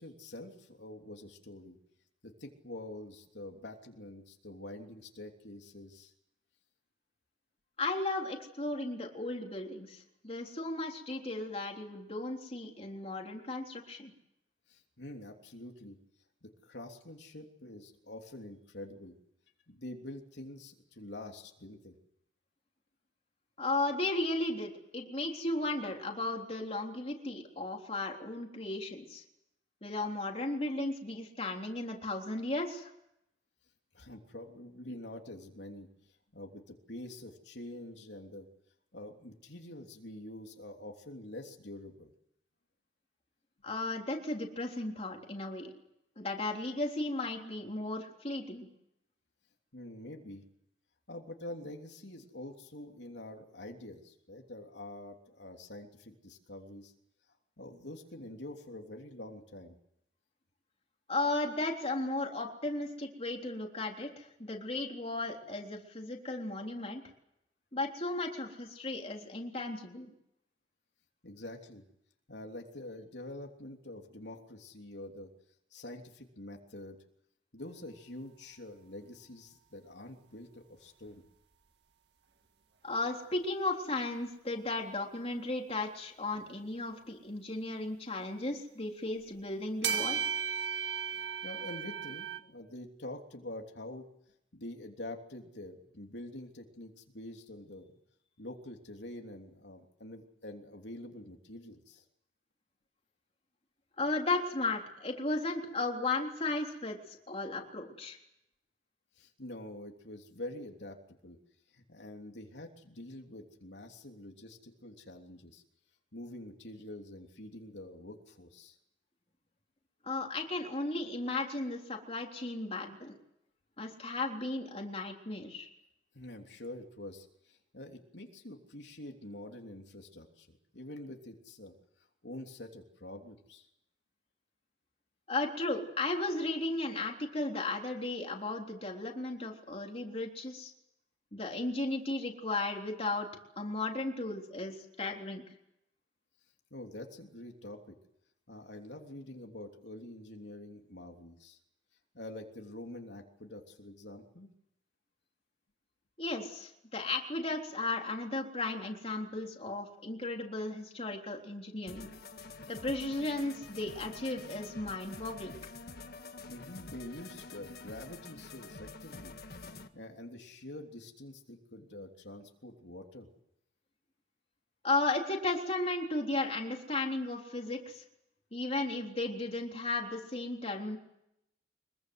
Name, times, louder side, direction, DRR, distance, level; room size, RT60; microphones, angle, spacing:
voice 1, 0.0-1.8 2.2-6.1 14.7-16.0 16.4-19.2 19.7-22.0 33.9-35.9 36.3-38.5 38.9-42.1 49.7-50.4 51.1-56.9 57.6-59.8 71.2-71.8 72.3-75.3 75.7-77.0 77.5-81.2 91.1-94.1 94.5-97.9 98.4-102.0 109.2-111.4 111.7-115.6 116.1-118.7 126.1-131.7 132.2-133.7 146.7-148.0 148.5-151.6 152.1-154.5 166.5-169.4 169.7-173.3, left 1 dB, 80° left, 2 dB, 3.2 m, -46 dB
voice 2, 7.8-14.1 23.6-29.2 29.8-32.9 43.6-45.7 46.2-48.7 61.1-67.0 67.7-70.1 82.8-90.2 104.0-108.2 120.0-123.1 123.8-125.7 135.3-140.7 141.3-143.3 143.6-145.4 156.2-162.1 162.7-165.5 174.8-178.0 178.5-181.0, left 2 dB, 35° left, 1 dB, 3.7 m, -35 dB
sound 1, 81.1-81.2 86.4-86.5 88.2-88.3 89.8-92.4, right 7 dB, 75° right, 2.0 m, -34 dB
sound 2, 161.9-169.9, left 3 dB, 60° left, 1.6 m, -47 dB
25.0 x 22.5 x 7.9 m, 0.78 s
head